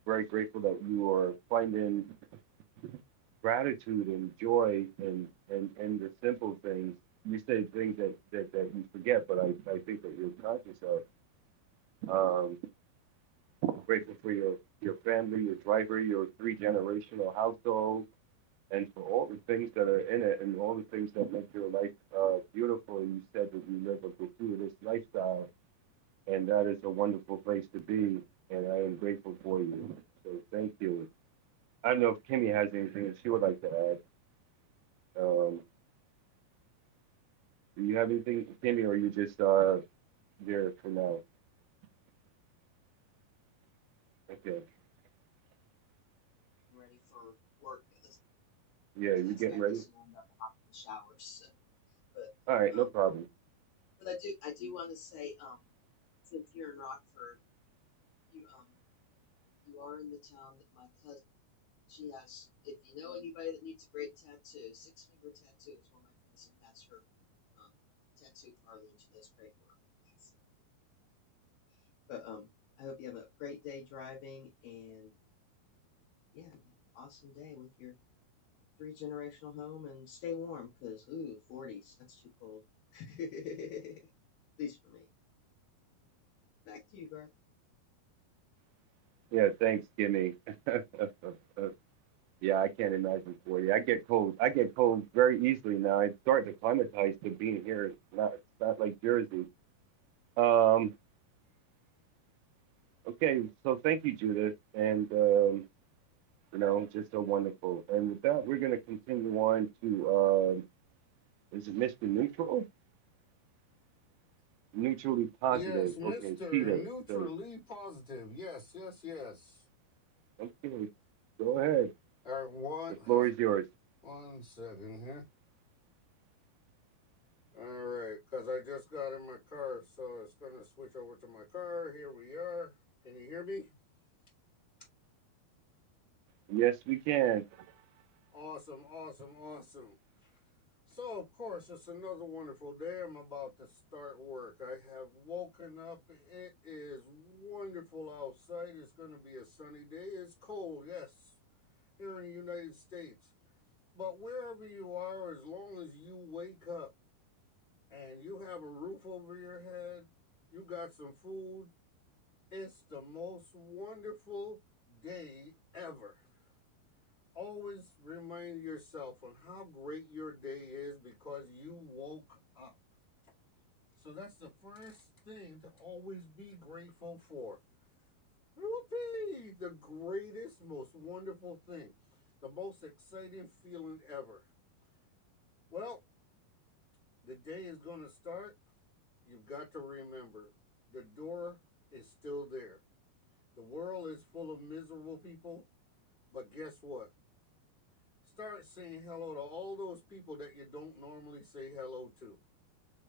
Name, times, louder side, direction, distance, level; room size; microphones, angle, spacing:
voice 1, 0.1-2.1 2.8-3.0 3.4-6.9 7.3-11.0 12.0-12.6 13.6-14.6 14.8-18.0 18.7-25.5 26.3-28.2 28.5-31.1 31.8-34.0 35.2-35.6 37.8-39.8 40.4-41.2 44.4-44.6 49.0-49.8 52.5-53.3 89.3-91.7 92.4-99.5 100.4-100.9 103.1-105.6 106.5-110.6 111.5-112.7 114.7-116.8 117.1-117.3 120.4-120.9 121.4-121.9 123.1-123.6 136.5-137.4, right 11 dB, 85° right, 2.6 m, -31 dB
voice 2, 46.7-47.3 47.6-48.2 49.2-51.5 52.1-52.3 52.7-52.9 54.0-55.6 56.3-57.4 58.3-58.7 59.7-61.2 61.9-67.0 67.6-67.7 68.2-69.5 70.2-70.3 71.8-72.5 72.8-75.1 76.3-76.6 76.9-77.9 78.8-82.6 82.9-84.0 84.6-85.1 86.7-87.3, left 7 dB, 70° left, 2.4 m, -45 dB
voice 3, 115.5-119.6 122.2-123.1 124.0-125.2 127.5-132.7 133.0-133.8 138.3-140.0 140.2-140.3 140.9-151.3 152.0-153.3 153.9-156.9 157.9-160.1 160.5-161.7 162.5-164.6 164.9-166.3 167.3-172.7 174.0-177.6 178.6-181.9 182.4-184.4 185.7-186.0 187.2-188.5 189.2-190.5 190.9-191.6 191.9-192.8 193.6-195.6 196.3-197.1 198.4-202.4, left 4 dB, 30° left, 1.1 m, -44 dB
6.4 x 3.4 x 2.2 m
omnidirectional pair, 4.4 m